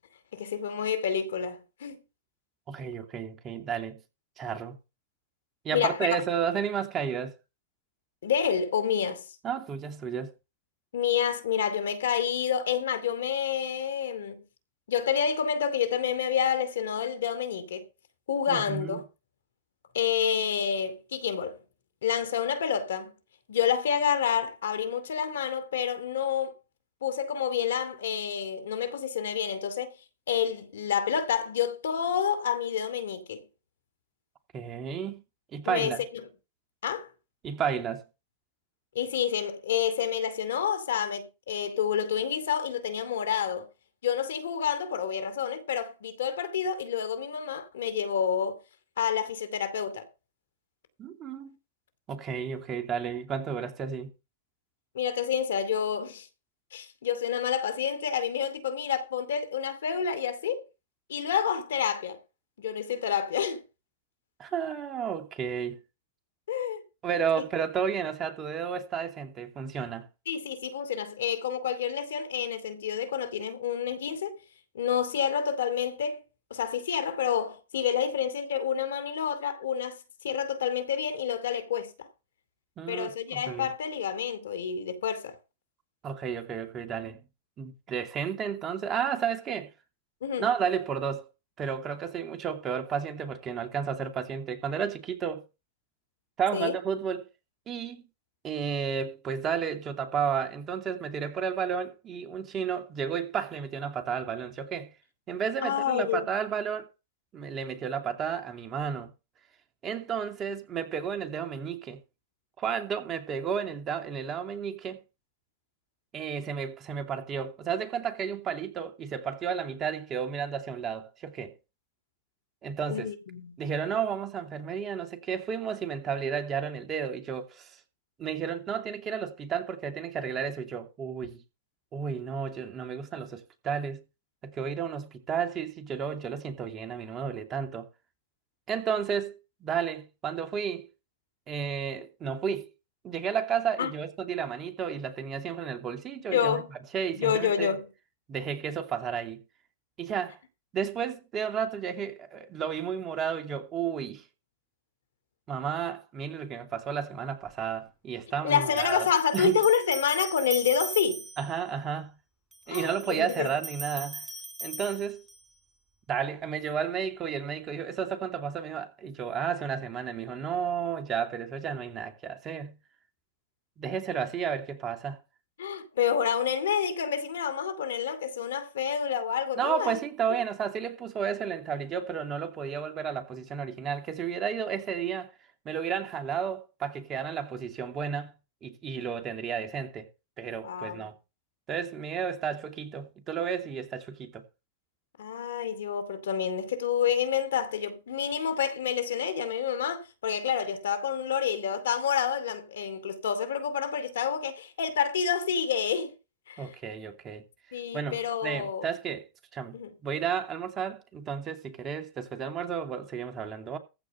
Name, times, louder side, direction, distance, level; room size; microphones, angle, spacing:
voice 1, 0.3-2.0 5.7-6.1 8.2-9.2 10.9-14.4 14.9-17.8 18.3-19.0 19.9-21.6 22.0-23.1 23.5-26.5 27.0-29.9 30.3-33.4 35.7-36.2 36.8-37.1 38.9-43.7 44.0-48.6 49.0-50.1 54.9-56.3 56.7-60.6 61.1-62.2 62.6-63.6 66.5-66.8 70.3-74.3 74.7-76.2 76.5-80.0 80.2-82.1 82.9-85.4 90.2-90.5 96.5-96.7 105.6-106.3 122.9-123.6 143.8-143.9 146.3-146.7 147.1-147.8 158.4-161.2 162.7-163.5 175.6-180.0 190.6-191.0 195.2-206.1 206.5-206.6 207.7-208.9 209.7-209.9, left 8 dB, 80° left, 2.5 m, -28 dB
voice 2, 2.7-4.0 4.4-4.8 5.6-7.3 9.4-10.3 18.5-19.0 34.5-35.2 35.5-36.0 37.4-38.0 51.0-51.6 52.1-54.1 64.4-65.8 67.0-70.1 82.8-83.7 86.0-87.2 87.6-89.7 90.4-91.2 91.6-95.4 96.4-97.3 97.7-98.0 98.4-104.9 105.3-106.9 107.3-109.1 109.8-112.0 112.6-115.0 116.1-121.5 122.6-123.1 123.6-127.8 128.2-131.4 131.9-134.0 134.4-137.9 138.7-140.9 141.5-142.7 143.0-147.7 148.3-149.4 150.0-150.4 150.7-154.2 155.5-159.1 159.3-159.6 161.4-162.1 162.7-164.2 164.6-165.2 166.1-172.8 173.8-175.2 179.6-185.3 185.6-188.3 188.6-190.1 190.4-191.1 191.7-194.4 206.6-207.4 207.9-209.2 209.5-209.7 210.0-213.8, right 7 dB, 35° right, 2.7 m, -32 dB
sound 1, 157.5-157.6 158.8-161.6 162.5-165.6, right 2 dB, 15° right, 3.6 m, -41 dB
15.0 x 5.0 x 7.6 m
hypercardioid pair, 105°, 0 cm